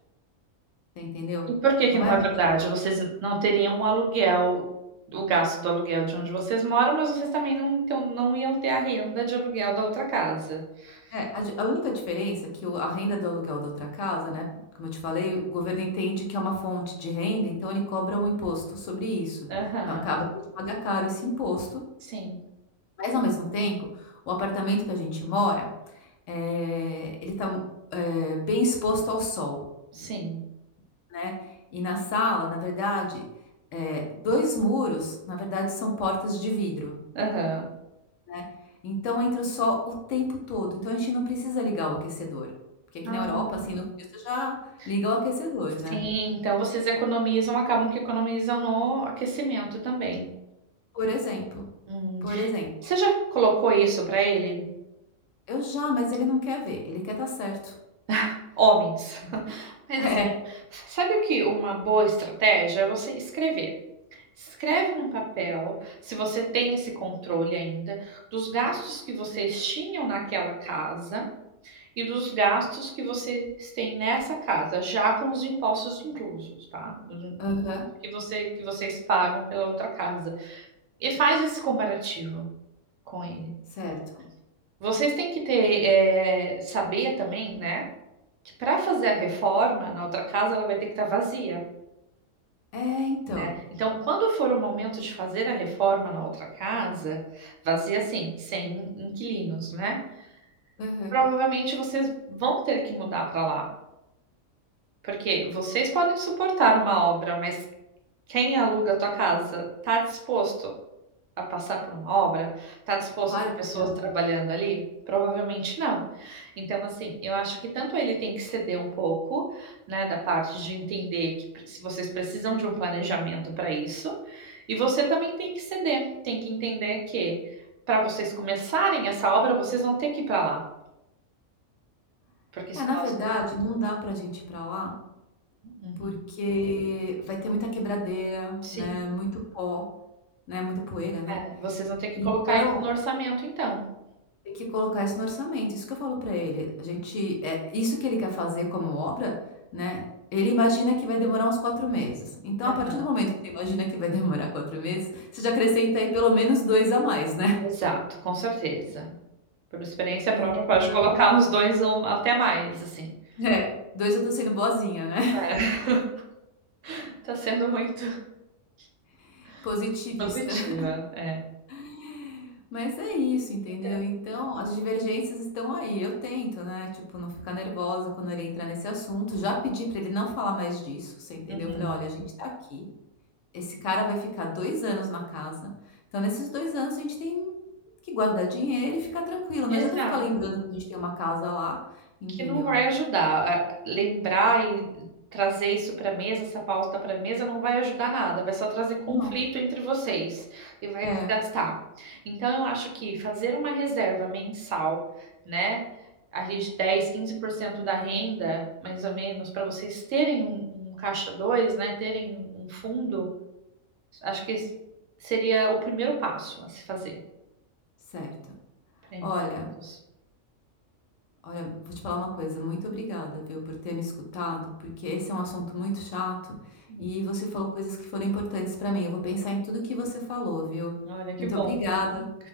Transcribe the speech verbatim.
Você entendeu? E por que que Não é madrugada? Vocês não teriam um aluguel o gasto do aluguel de onde vocês moram, mas vocês também não então não iam ter a renda de aluguel da outra casa. É, a di a única diferença é que o a renda do aluguel da outra casa, né, como eu te falei, o governo entende que é uma fonte de renda, então ele cobra um imposto sobre isso. Então Aham. acaba que a gente paga caro esse imposto, Sim. mas ao mesmo tempo, o apartamento que a gente mora, eh, ele tá, eh, bem exposto ao sol. Sim. Né, e na sala, na verdade, eh, dois muros, na verdade, são portas de vidro, Aham. né, então entra o sol o tempo todo, então a gente não precisa ligar o aquecedor, porque aqui na Ah. Europa, assim, no frio você já liga o aquecedor, né. Sim, então vocês economizam acabam que economizam no aquecimento também. Por exemplo, Hum. por exemplo. Você já colocou isso pra ele? Eu já, mas ele não quer ver, ele quer estar certo. Homens. Mas assim, É. sabe o que uma boa estratégia? É você escrever. Escreve num papel, se você tem esse controle ainda, dos gastos que vocês tinham naquela casa e dos gastos que vocês têm nessa casa, já com os impostos inclusos, tá? Aham. Que você que vocês pagam pela outra casa. E faz esse comparativo com ele. Certo. Vocês têm que ter, eh, saber também, né, que pra fazer a reforma na outra casa, ela vai ter que estar vazia. É, então. Né, então quando for o momento de fazer a reforma na outra casa, vazia assim, sem inquilinos, né, Aham. provavelmente vocês vão ter que mudar pra lá. Porque vocês podem suportar uma obra, mas quem aluga a tua casa tá disposto a passar por uma obra? Tá disposto a ter Claro que pessoas não. trabalhando ali? Provavelmente não. Então, assim, eu acho que tanto ele tem que ceder um pouco, né, da parte de entender que pre se vocês precisam de um planejamento pra isso, e você também tem que ceder, tem que entender que, pra vocês começarem essa obra, vocês vão ter que ir pra lá. Porque É, na senão as verdade, não dá pra gente ir pra lá, Uhum. porque vai ter muita quebradeira, Sim. né, muito pó, né, muita poeira, né. É, vocês vão ter que colocar isso no Então orçamento então. tem que colocar isso no orçamento, isso que eu falo pra ele, a gente eh, isso que ele quer fazer como obra, né, ele imagina que vai demorar uns quatro meses. Então a partir do Aham. momento que ele imagina que vai demorar quatro meses, você já acrescenta aí pelo menos dois a mais, né. Exato, com certeza. Por experiência própria, pode colocar uns dois ou até mais, assim. É, dois eu tô sendo boazinha, né. É. Tá sendo muito Positivista. positiva, é. Mas é isso, entendeu. É. Então as divergências estão aí, eu tento, né, tipo, não ficar nervosa quando ele entrar nesse assunto, já pedi pra ele não falar mais disso, você entendeu. Eu falei: Uhum. "Olha, a gente tá aqui, esse cara vai ficar dois anos na casa, então nesses dois anos a gente tem que guardar dinheiro e ficar tranquilo, não adianta ficar Exato. lembrando que a gente tem uma casa lá", Que não vai entendeu. ajudar, a lembrar e trazer isso pra mesa, essa pauta pra mesa, não vai ajudar nada, vai só trazer Não. conflito entre vocês, e vai É. desgastar. Então eu acho que fazer uma reserva mensal, né, ali de dez, quinze por cento da renda, mais ou menos, pra vocês terem um um caixa dois, né, terem um fundo, acho que esse seria o primeiro passo a se fazer. Certo. Pra Olha investimentos. olha, vou te falar uma coisa, muito obrigada, viu, por ter me escutado, porque esse é um assunto muito chato, e você falou coisas que foram importantes pra mim, eu vou pensar em tudo que você falou, viu. Olha, que Muito bom. obrigada.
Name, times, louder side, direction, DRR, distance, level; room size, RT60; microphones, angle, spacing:
voice 1, 1.0-1.5 1.9-2.5 11.1-14.4 14.8-19.4 19.9-21.8 23.0-25.7 26.3-27.6 27.9-29.6 31.1-31.3 31.7-33.2 33.7-37.0 38.3-38.4 38.8-42.5 43.0-43.8 44.1-44.6 44.9-46.0 50.9-51.7 52.2-52.7 55.5-57.7 60.0-60.3 77.4-77.9 83.8-84.3 92.7-93.6 100.8-101.2 113.3-114.0 132.8-135.0 136.0-139.9 140.5-141.4 142.1-142.9 144.4-149.3 149.7-150.0 150.3-157.6 160.3-160.4 160.7-161.4 163.4-163.7 163.9-165.5 169.3-170.9 171.7-182.9 183.5-185.7 186.1-187.5 188.1-191.8 192.2-192.7 199.1-199.3 201.0-201.3 218.1-218.3 219.2-219.7 221.4-226.4 227.0-230.9 231.4-232.3, left 1 dB, 75° left, 2 dB, 0.9 m, -29 dB
voice 2, 1.5-4.6 5.1-11.0 19.5-20.0 22.0-22.4 29.9-30.4 37.1-37.7 43.0-43.8 45.9-50.3 51.9-52.5 52.8-54.7 58.1-60.1 60.7-63.7 64.4-71.3 71.6-77.4 78.0-80.7 81.0-82.5 83.1-83.5 84.8-87.8 88.6-91.6 93.4-93.5 93.8-100.0 101.1-103.7 105.0-107.6 108.3-110.7 111.5-127.4 127.9-130.6 132.5-133.0 135.6-136.1 138.6-138.9 141.3-143.8 152.6-153.0 157.6-159.2 159.7-163.1 165.3-166.1 166.8-168.2 169.5-169.7 170.2-171.4 173.8-174.0 181.5-181.9 189.7-190.2 192.4-195.1 195.3-205.0 205.5-205.8 206.3-213.3 214.2-214.7 215.2-217.2 219.1-219.3 219.9-220.0 226.9-227.1 231.0-231.8, right 4 dB, 75° right, 0 dB, 0.9 m, -27 dB
2.2 x 2.0 x 3.6 m, 0.91 s
omnidirectional pair, 1.4 m